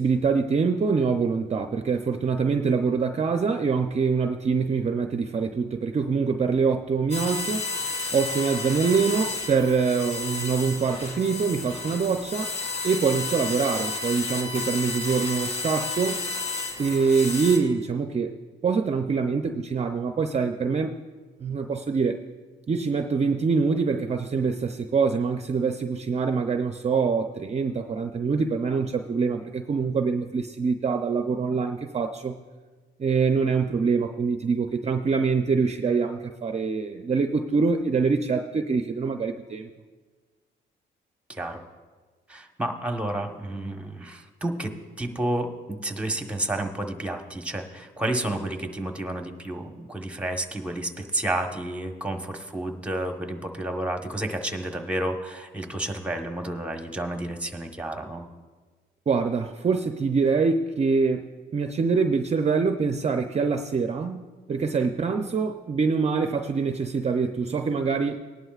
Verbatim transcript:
Flessibilità di tempo ne ho a volontà, perché fortunatamente lavoro da casa e ho anche una routine che mi permette di fare tutto, perché io comunque per le otto mi alzo, otto e mezza mi alleno, per nove e un quarto ho finito, mi faccio una doccia e poi inizio a lavorare. Poi diciamo che per mezzogiorno stacco e lì diciamo che posso tranquillamente cucinarmi, ma poi sai, per me, come posso dire, io ci metto venti minuti perché faccio sempre le stesse cose, ma anche se dovessi cucinare magari, non so, trenta quaranta minuti, per me non c'è problema, perché comunque avendo flessibilità dal lavoro online che faccio, eh, non è un problema. Quindi ti dico che tranquillamente riuscirei anche a fare delle cotture e delle ricette che richiedono magari più tempo. Chiaro. Ma allora, mhmm, tu che tipo se dovessi pensare un po' di piatti, cioè quali sono quelli che ti motivano di più? Quelli freschi, quelli speziati, comfort food, quelli un po' più elaborati? Cos'è che accende davvero il tuo cervello in modo da dargli già una direzione chiara, no? Guarda, forse ti direi che mi accenderebbe il cervello pensare che alla sera, perché sai, il pranzo, bene o male, faccio di necessità virtù. So che magari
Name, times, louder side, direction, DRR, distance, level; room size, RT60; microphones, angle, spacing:
voice 1, 0.0-7.8 8.1-12.5 12.8-16.2 16.8-18.4 18.6-21.0 21.4-22.2 22.7-32.4 33.0-39.7 59.1-61.2 61.5-68.2, right 5 dB, 35° right, 6 dB, 0.6 m, -24 dB
sound 1, 7.1-17.6, left 3 dB, 35° left, 3.1 m, -32 dB
voice 2, 41.3-41.6 42.3-58.3, right 1 dB, 5° right, 4 dB, 1.2 m, -31 dB
19.0 x 11.0 x 2.4 m, 1.4 s
cardioid pair, 90°, 20 cm